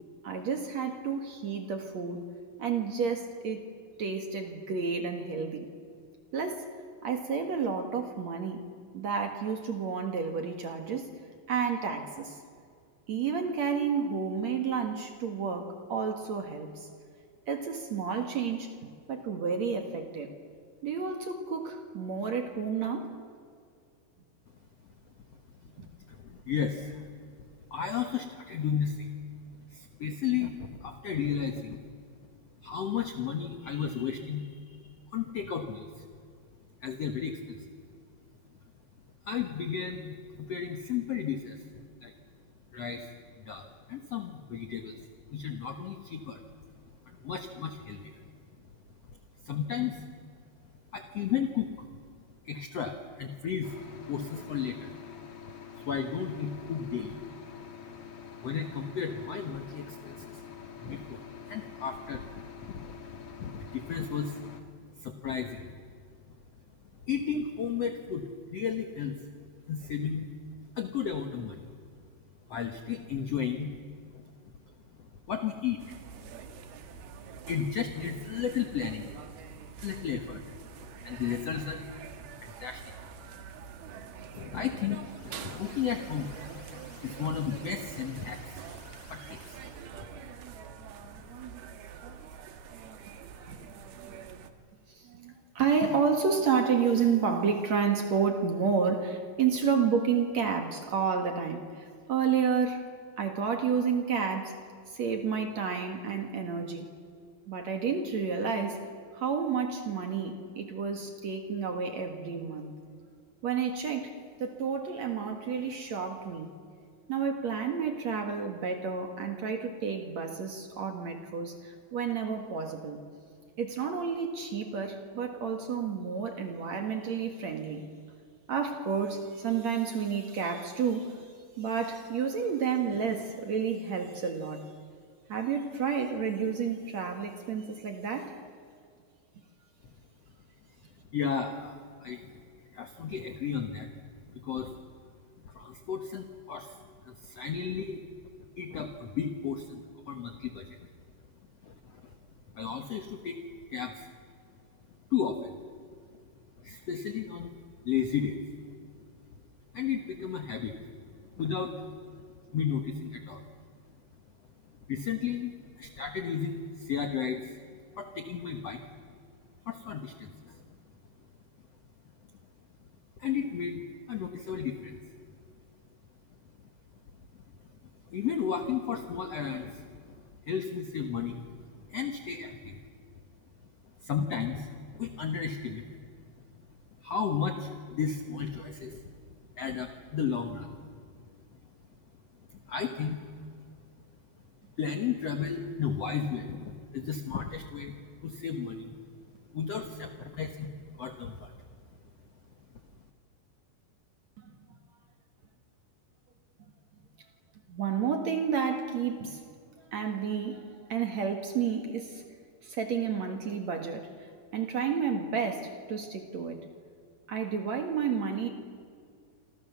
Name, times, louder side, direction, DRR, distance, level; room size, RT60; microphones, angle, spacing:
voice 1, 0.2-2.3 2.6-3.7 4.0-5.7 6.3-6.8 7.0-8.6 8.9-11.1 11.5-12.4 13.1-16.9 17.5-18.8 19.1-20.3 20.8-23.1 93.4-93.6 94.0-94.1 94.9-102.8 103.2-104.5 104.9-106.9 107.5-108.8 109.1-112.7 113.4-116.6 117.1-123.0 123.6-127.8 128.5-134.6 135.3-138.3 204.4-204.5 207.7-209.4 209.9-212.3 212.6-214.1 214.5-216.6 217.3-218.5, right 6 dB, 50° right, 5 dB, 2.4 m, -30 dB
voice 2, 25.8-27.0 27.7-29.1 29.7-31.8 32.6-34.8 35.1-36.0 36.8-37.6 39.2-42.1 42.7-43.1 43.4-45.0 45.3-46.4 47.1-48.1 49.4-50.1 50.9-51.9 52.4-53.8 54.1-54.9 55.8-57.2 58.4-60.4 60.8-62.3 62.6-63.0 63.4-64.4 64.9-65.7 66.3-66.4 67.1-69.2 69.7-70.3 70.7-71.8 72.5-73.7 74.1-74.2 75.0-75.9 77.5-79.1 79.8-81.9 82.4-82.9 84.3-86.3 86.7-88.6 89.1-89.6 141.1-142.3 142.7-143.9 144.3-144.7 145.4-146.8 147.0-148.0 148.6-150.9 151.6-152.1 152.5-153.4 153.7-154.1 155.1-155.5 156.6-157.5 157.8-158.4 159.7-160.9 161.4-161.9 162.5-163.5 164.9-167.6 167.9-168.8 169.7-170.7 173.2-174.9 177.3-177.4 178.1-181.4 181.9-182.8 184.0-186.0 187.0-189.1 189.6-190.8 192.5-193.2 194.8-199.0 199.5-201.6, left 7 dB, 65° left, 6 dB, 1.6 m, -34 dB
sound 1, 53.6-64.6, left 8 dB, 45° left, 2.1 m, -46 dB
sound 2, 75.8-94.5, right 7 dB, 70° right, 3.2 m, -46 dB
sound 3, 84.8-89.9, left 2 dB, 25° left, 5.1 m, -54 dB
28.0 x 25.0 x 7.2 m, 2.2 s
omnidirectional pair, 4.8 m